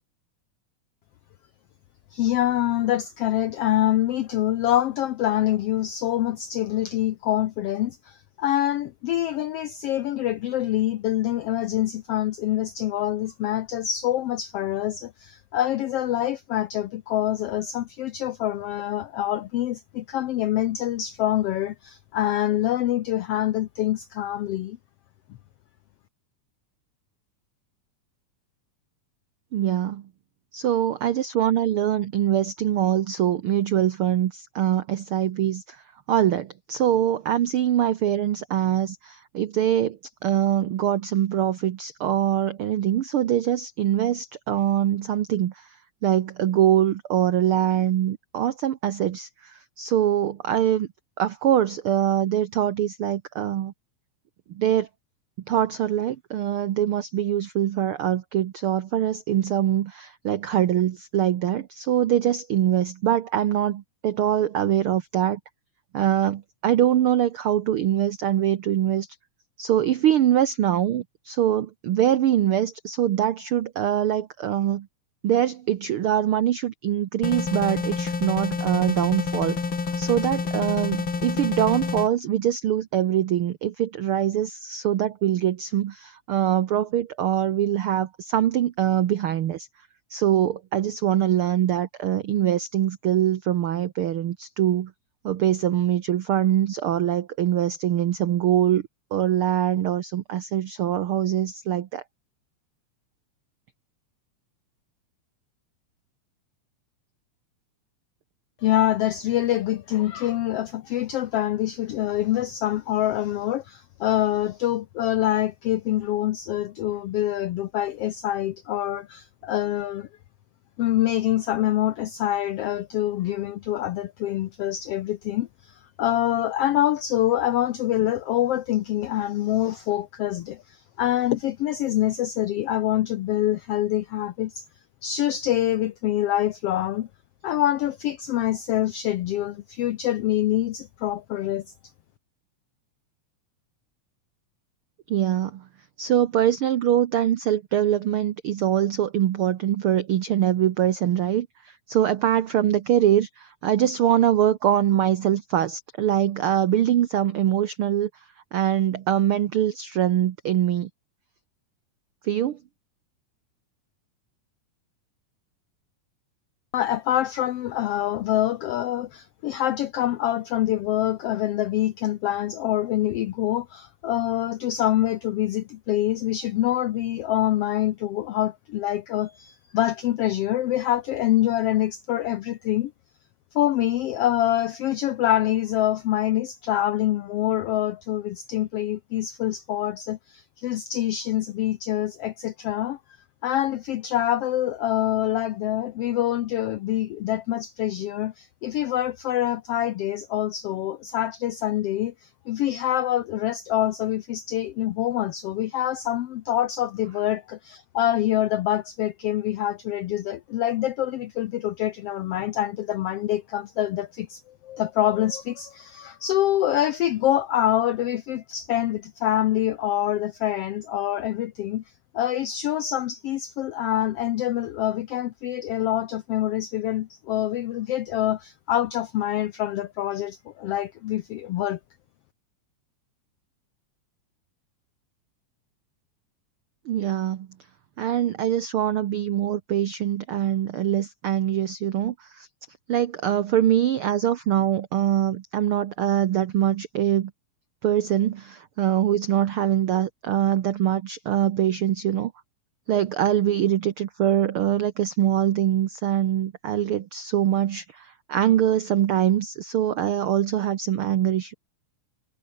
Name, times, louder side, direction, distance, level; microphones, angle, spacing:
voice 1, 2.1-24.8 108.6-120.1 120.8-134.6 135.0-137.1 137.4-141.7 166.7-182.9 183.5-193.0 193.4-221.8 222.1-231.8, left 13 dB, 80° left, 1.4 m, -25 dB
voice 2, 29.5-30.1 30.5-35.8 36.1-45.8 46.0-50.9 51.2-53.7 54.5-54.9 55.5-65.4 65.9-69.1 69.6-74.9 75.2-79.6 80.0-89.7 90.1-94.9 95.2-98.8 99.1-102.0 145.1-145.6 146.0-158.1 158.5-160.9 162.2-162.6 236.9-237.5 238.0-242.5 242.9-247.3 247.8-252.3 252.9-261.5, right 11 dB, 70° right, 1.3 m, -23 dB
sound 1, 77.2-82.1, left 5 dB, 40° left, 3.7 m, -28 dB
omnidirectional pair, 3.6 m